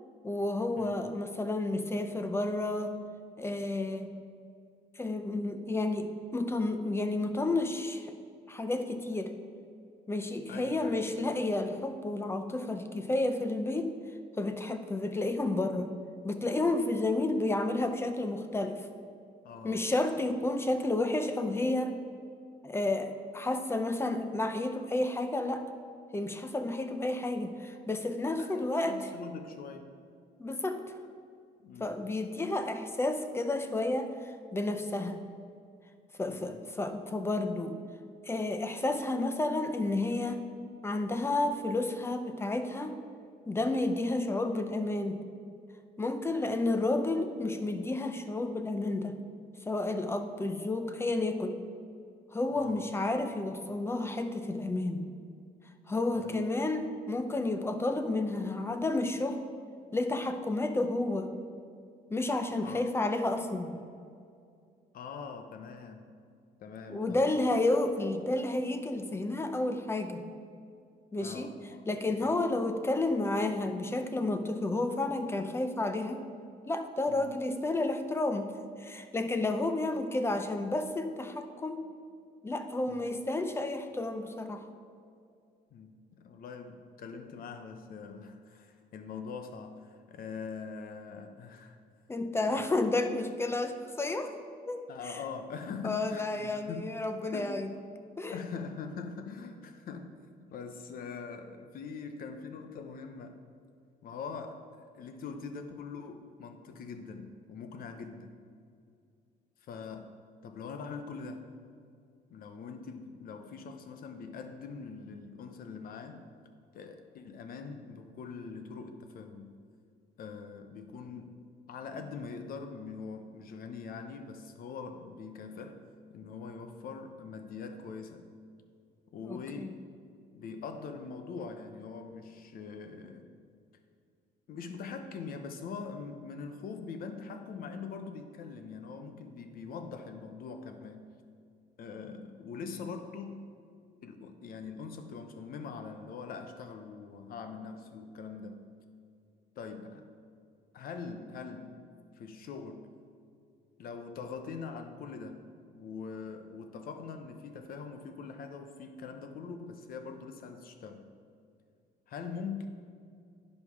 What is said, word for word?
وهو مثلًا مسافر برّه آآ آمم يعني مطن يعني مطنّش حاجات كتير ماشي، هي أيوه. مش لاقية الحب والعاطفة الكفاية في البيت، فبتحب بتلاقيهم برّه، بتلاقيهم في زميل بيعاملها بشكل مختلف، مش آه. شرط يكون شكل وِحِش أو هي آآ حاسة مثلًا ناحيته بأي حاجة، لأ، هي مش حاسة ناحيته بأي حاجة، بس في نفس الوقت بيطردِك شوية. بالضبط، إمم. فبيدّيها إحساس كده شوية بنفسها، ف ف إمم. ف فبرضه آآ إحساسها مثلًا إن هي عندها فلوسها بتاعتها، ده مدّيها شعور بالأمان، ممكن لإن الراجل مش مدّيها الشعور بالأمان ده، سواء الأب، الزوج، أيًا يكن، هو مش آه. عارف يوصّل لها حتّة الأمان. هو أيوه. كمان ممكن يبقى طالب منها عدم الشغل لتحكُّماته هو، مش عشان خايف آه. عليها أصلًا، آه، تمام، تمام، وده اللي آه. هيو ده اللي هييجي لذهنها أول حاجة، ماشي، آه. لكن هو لو اتكلّم معاها بشكل منطقي وهو فعلًا كان خايف عليها، لأ، ده إمم. راجل يستاهل الاحترام، لكن لو هو بيعمل كده عشان بس التحكُّم، لأ، هو ما إمم. يستاهلش أي احترام بصراحة. إمم. والله اتكلّمت معاها بس الموضوع صعب. آآ أنت عندك مشكلة شخصية؟ آه، آه، لا يعني ربنا يعينك. بس آه، في كان في نقطة مهمة، ما هو اللي أنتِ قُلتيه ده كلّه منطقي جدًا ومقنع جدًا، ف طب لو أنا باعمل كل ده، لو أنتِ ب لو في شخص مثلًا بيقدّم للأنثى اللي معاه آآ الأمان بكل طرق التفاهم، آآ بيكون على قد ما يقدر، م هو مش غني يعني، بس هو بيكافح إن هو يوفّر ماديات كويسة، أوكي، وبيقدّر الموضوع، يعني هو مش مش متحكّم يعني، بس هو م من الخوف بيبان تحكُّم مع إنه برضه بيتكلّم، يعني هو ممكن بي بيوضّح الموضوع كمان. آآ ولسه برضه ال يعني الأنثى بتبقى مصممة على اللي هو لأ هاشتغل وهاعمل نفسي والكلام ده. طيب ه هل هل في الشغل لو تغاضينا عن كل ده و... واتفقنا إن في تفاهم وفي كل حاجة وفي الكلام ده كله، بس هي برضه لسه عايزة تشتغل، هل ممكن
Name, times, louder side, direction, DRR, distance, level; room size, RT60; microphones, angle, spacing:
voice 1, 0.2-3.0 3.4-4.1 5.0-8.1 8.5-9.3 10.1-13.9 14.4-15.9 16.2-18.9 19.6-21.9 22.6-25.6 26.1-29.0 30.4-30.8 31.8-35.2 36.2-37.8 38.2-40.5 40.8-43.0 43.5-45.2 46.0-49.2 49.7-51.6 52.3-55.1 55.9-59.4 59.9-61.4 62.1-63.7 66.9-70.2 71.1-71.5 71.9-76.2 76.7-78.5 78.8-81.8 82.4-84.6 92.1-94.3 94.7-95.1 95.8-97.7 98.2-98.4 129.2-129.7, left 2 dB, 15° left, 8 dB, 0.7 m, -31 dB
voice 2, 0.8-1.2 10.5-11.3 19.4-19.9 28.4-29.9 31.6-32.0 36.3-36.6 52.5-52.9 56.1-56.5 62.6-62.9 64.9-66.1 66.6-67.4 71.2-71.8 72.2-72.4 77.1-77.4 82.9-83.1 85.7-91.8 92.4-92.7 94.9-96.9 97.3-97.6 98.3-103.4 104.0-108.4 109.7-110.1 110.4-111.4 112.3-116.2 116.7-119.6 120.2-121.3 121.7-125.8 126.1-128.3 129.1-129.8 130.3-133.3 134.5-141.1 141.8-143.5 144.0-148.7 149.6-150.1 150.7-151.7 152.1-152.9 153.8-155.4 155.7-161.1 162.1-162.7, left 5 dB, 60° left, 7 dB, 0.9 m, -43 dB
10.5 x 5.3 x 4.7 m, 2.3 s
cardioid pair, 110°, 17 cm